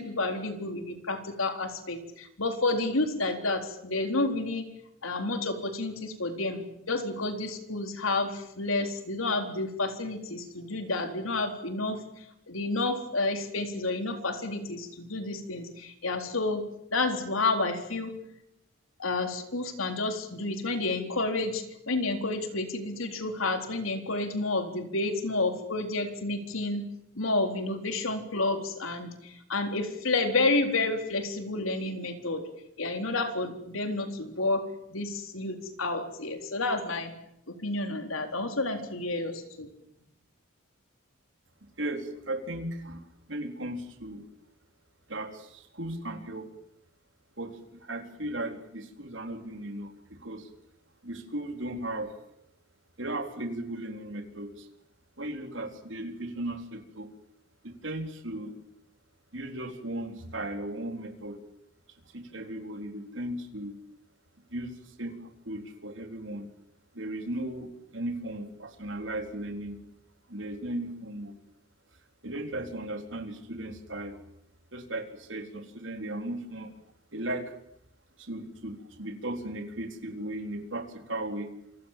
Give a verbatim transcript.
people are really good with the practical aspect. But for the youth like that, there is not really uh, much opportunities for them, just because these schools have less, they don't have the facilities to do that, they don't have enough the enough uh, expenses or enough facilities to do these things. Yeah, so that's how I feel uh, schools can just do it when they encourage when they encourage creativity through arts, when they encourage more of debates, more of project making, more of innovation clubs, and and a fle- very very flexible learning method. Yeah, in order for them not to bore these youths out. Yeah, so that's my opinion on that. I also like to hear yours too. Yes, I think when it comes to that, schools can help, but I feel like the schools are not doing enough because the schools don't have they don't have flexible learning methods. When you look at the educational sector, they tend to use just one style or one method to teach everybody. They tend to use the same approach for everyone. There is no any form of personalized learning. There is no any form of they don't try to understand the student style. Just like you said, some students they are much more they like to, to, to be taught in a creative way, in a practical way.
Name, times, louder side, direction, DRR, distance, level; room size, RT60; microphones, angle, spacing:
voice 1, 0.0-4.7 5.0-6.6 6.9-16.6 16.9-18.1 19.0-26.8 27.2-32.5 32.8-37.1 37.5-39.7, left 2 dB, 90° left, 5 dB, 4.0 m, -30 dB
voice 2, 41.8-44.2 45.1-46.5 47.4-50.5 51.0-52.1 53.0-54.7 55.2-57.1 57.6-58.5 59.3-61.4 62.1-63.8 64.5-66.5 66.9-69.8 70.3-71.3 72.2-74.2 74.7-76.7 77.1-77.5 78.2-81.5, right 1 dB, 65° right, 4 dB, 4.1 m, -36 dB
28.0 x 25.0 x 7.6 m, 0.79 s
head